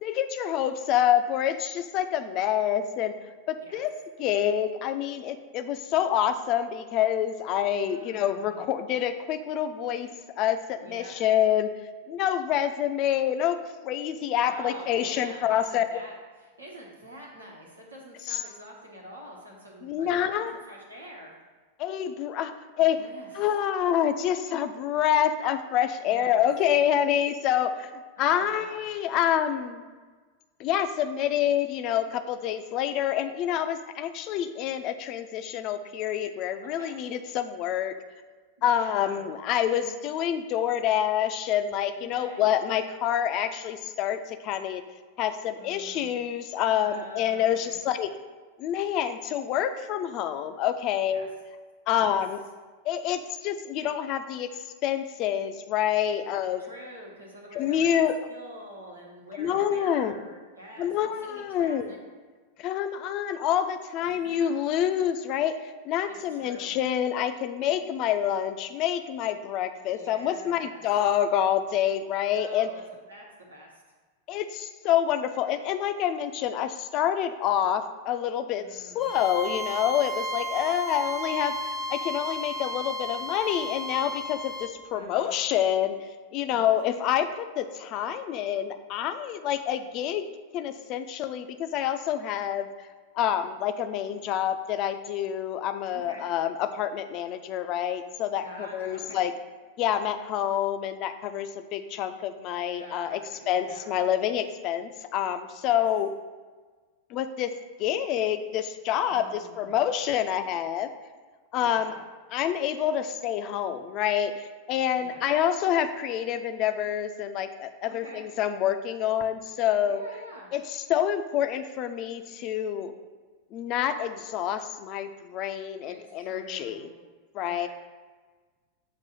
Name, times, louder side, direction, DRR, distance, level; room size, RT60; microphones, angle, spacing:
voice 1, 0.0-3.1 3.5-3.9 4.2-10.1 10.4-11.7 12.1-16.0 18.3-18.4 19.8-20.5 21.8-22.5 22.8-23.1 23.3-27.9 28.2-29.8 30.6-38.0 38.6-44.8 45.2-48.1 48.6-51.3 51.9-52.4 52.8-56.6 57.5-58.2 59.4-60.2 60.8-61.9 62.6-72.7 74.3-86.0 86.3-90.3 90.5-92.7 93.2-98.4 98.7-99.3 99.8-103.2 103.5-106.1 107.1-110.9 111.5-111.9 112.3-120.0 120.5-122.9 123.5-126.9 127.3-127.7, left 10 dB, 40° left, 9 dB, 0.4 m, -27 dB
voice 2, 7.8-8.6 10.8-11.1 14.3-21.3 22.8-23.3 26.0-26.4 28.1-28.8 36.7-36.9 38.6-39.3 42.0-42.5 45.6-46.2 46.7-47.8 51.0-51.3 52.0-52.2 56.6-58.0 58.3-62.0 64.0-64.6 66.1-66.8 69.9-70.8 72.3-73.8 78.5-79.1 84.9-85.4 86.5-86.6 95.9-96.2 98.4-99.2 102.7-103.9 105.6-105.8 109.1-109.8 111.6-112.0 114.9-115.2 117.9-118.2 119.8-120.5 125.8-126.9 127.4-127.7, equal, 80° right, -2 dB, 1.1 m, -46 dB
Bowed string instrument, 79.0-84.7, equal, 25° right, 0.6 m, -34 dB
7.5 x 2.6 x 5.4 m, 1.4 s
figure-of-eight pair, 90°, 0 cm